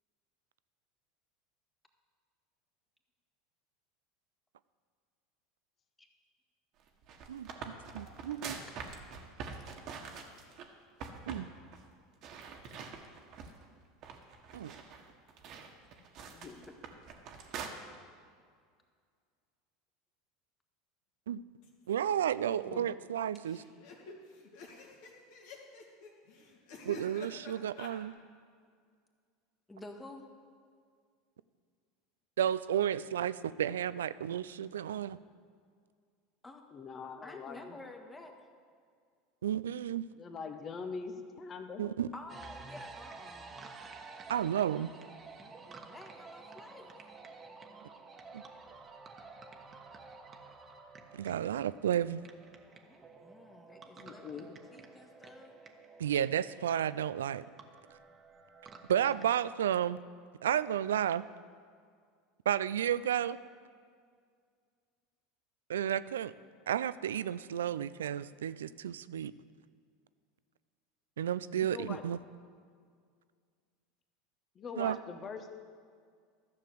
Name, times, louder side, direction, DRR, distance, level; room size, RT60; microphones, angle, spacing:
sound 1, 6.9-10.6 11.0-11.5 11.7-11.8 12.2-13.6 14.0-17.7, right 6 dB, 55° right, 1.5 m, -45 dB
voice 1, 7.3-8.6 11.3-11.5 14.5-14.7 21.3-21.4 21.9-23.6 26.8-28.1 32.4-35.2 39.4-40.1 41.8-42.1 44.3-44.9 48.3-48.4 51.1-52.2 56.0-57.4 58.9-60.0 60.4-61.2 62.5-63.4 65.7-66.3 66.7-69.3 71.2-72.2 74.8-75.0, right 10 dB, 85° right, 17 dB, 0.3 m, -32 dB
sound 2, 21.6-22.1 22.4-22.5 22.7-22.8 23.5-27.9, left 4 dB, 70° left, 2.2 m, -50 dB
voice 2, 29.7-30.3 36.4-36.6 37.2-38.3 42.1-43.5 45.4-47.2 52.9-55.6, left 2 dB, 15° left, 3 dB, 1.8 m, -51 dB
voice 3, 36.7-37.8 40.1-41.9 54.0-54.5 71.5-72.0 74.5-75.6, left 5 dB, 35° left, 6 dB, 1.3 m, -43 dB
sound 3, 42.3-59.4, right 4 dB, 30° right, 1.3 m, -52 dB
13.0 x 6.7 x 7.8 m, 2.1 s
hypercardioid pair, 90°, 0 cm